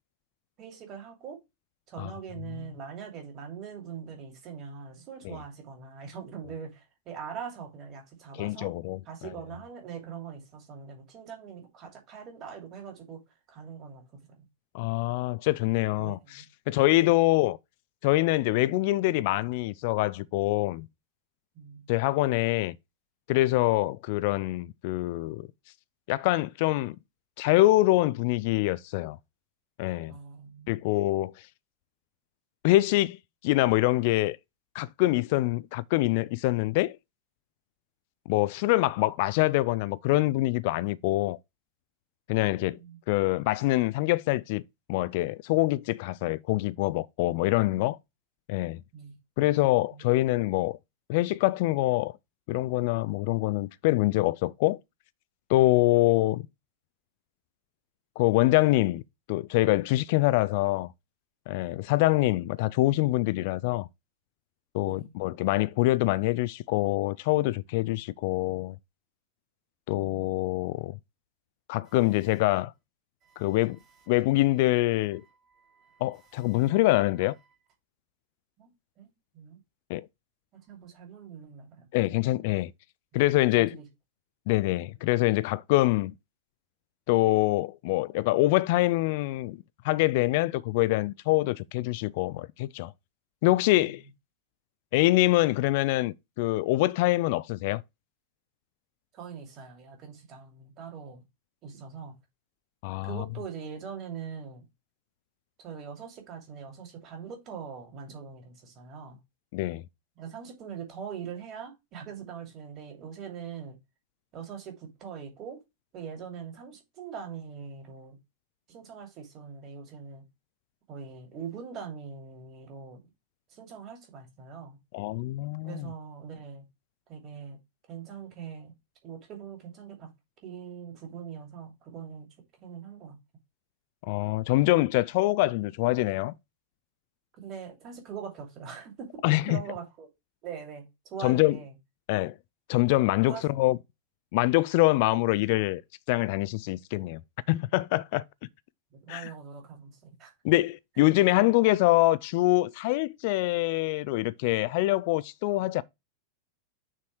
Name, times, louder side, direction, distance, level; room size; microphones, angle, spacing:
voice 1, 0.6-1.4 1.9-8.7 9.0-13.2 13.5-14.5 16.0-16.5 16.9-17.1 21.5-21.9 30.1-30.8 42.8-43.0 48.9-49.1 49.9-50.1 64.8-65.1 69.9-70.4 71.9-72.0 73.2-73.6 73.9-74.0 75.2-76.7 78.6-78.7 79.0-79.1 79.3-79.6 80.5-82.2 83.1-83.9 93.8-94.0 99.1-101.2 101.6-102.1 103.0-104.7 105.6-109.2 110.2-113.8 114.3-115.6 115.9-118.2 118.7-120.3 120.9-123.1 123.5-124.8 125.6-126.7 127.1-127.6 127.9-128.7 129.0-130.1 130.4-132.3 132.6-133.2 134.7-134.8 137.4-140.1 140.4-141.7 143.3-143.4 148.9-150.3 151.5-151.6, right 7 dB, 35° right, 2.7 m, -42 dB
voice 2, 8.3-9.0 14.7-17.6 18.0-20.9 21.9-22.8 23.3-25.5 26.1-27.0 27.4-29.2 29.8-30.1 30.7-31.3 32.6-33.2 33.4-34.4 34.7-37.0 38.3-41.4 42.3-42.8 43.1-44.6 44.9-48.0 48.5-48.8 49.4-50.8 51.1-52.1 52.5-54.8 55.5-56.5 58.2-59.0 59.3-60.9 61.5-63.9 64.7-68.8 69.9-71.0 71.7-72.7 73.4-73.8 74.1-75.2 76.0-77.4 79.9-80.1 81.9-82.7 83.1-83.8 84.5-86.1 87.1-92.9 93.4-94.0 94.9-97.8 102.8-103.2 109.5-109.8 124.9-125.9 134.0-136.3 139.2-139.6 141.2-141.6 142.1-142.4 142.7-143.8 144.3-145.8 146.1-147.2 147.5-148.2 149.1-149.3 150.4-155.8, left 18 dB, 50° left, 0.3 m, -25 dB
6.2 x 4.2 x 4.6 m
figure-of-eight pair, 90°, 0 cm